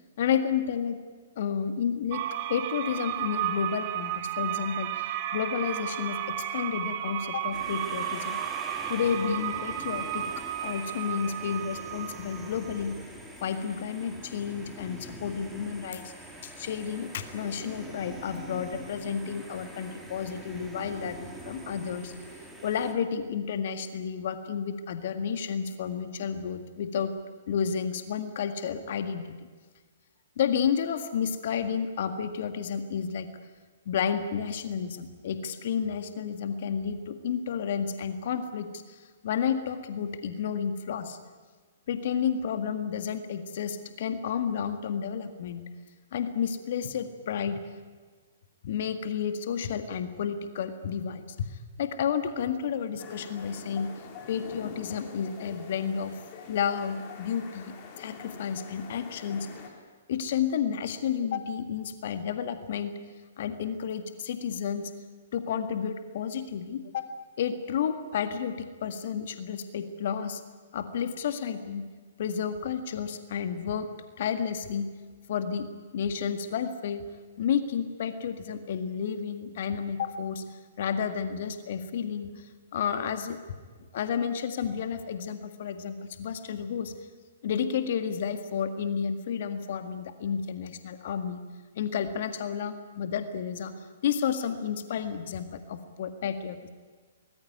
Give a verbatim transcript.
And I can tell like uh, in like patriotism in a global context. For example, globalization has expanded the concept of patriotism. Today, being patriotic also means being responsible globally, fighting climate change and supporting human rights, sharing national pride abroad, representing our country positively while learning from others, collaborating internationally, working with other nations for mutual growth without losing one cultural identity. The danger of misguiding our patriotism is like blind nationalism. Extreme nationalism can lead to intolerance and conflicts. When I talk about ignoring flaws, pretending problem doesn't exist can harm long-term development, and misplaced pride may create social and political divides. Like, I want to conclude our discussion by saying patriotism is a blend of love, duty, sacrifice, and actions. It strengthens national unity, inspires development, and encourages citizens to contribute positively. A true patriotic person should respect laws, uplift society, preserve cultures, and work tirelessly for the nation's welfare, making patriotism a living, dynamic force rather than just a feeling. Uh, as as I mentioned, some real life example. For example, Subhash Chandra Bose dedicated his life for Indian freedom, forming the Indian National Army. And Kalpana Chawla, Mother Teresa. These are some inspiring examples of patriotism.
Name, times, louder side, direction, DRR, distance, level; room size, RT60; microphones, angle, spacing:
voice 1, 0.2-1.0 1.4-8.4 8.9-10.3 10.6-13.0 13.4-16.1 16.4-22.1 22.6-27.1 27.5-29.3 30.4-33.3 33.9-41.2 41.9-45.6 46.1-47.6 48.6-53.9 54.3-56.2 56.5-59.5 60.1-62.9 63.4-64.9 65.3-67.1 67.4-70.4 70.7-71.9 72.2-73.9 74.2-74.9 75.3-75.7 75.9-77.0 77.4-83.4 83.9-86.9 87.4-91.4 91.8-93.7 94.0-96.7, left 7 dB, 50° left, 9 dB, 1.8 m, -31 dB
sound 1, 2.1-12.8, right 12 dB, 40° right, 1.6 m, -33 dB
sound 2, 7.5-22.9, right 1 dB, ahead, 3.9 m, -44 dB
sound 3, 53.0-59.7, left 5 dB, 35° left, 4.4 m, -45 dB
23.5 x 20.5 x 9.4 m, 1.5 s
figure-of-eight pair, 120°, 0 cm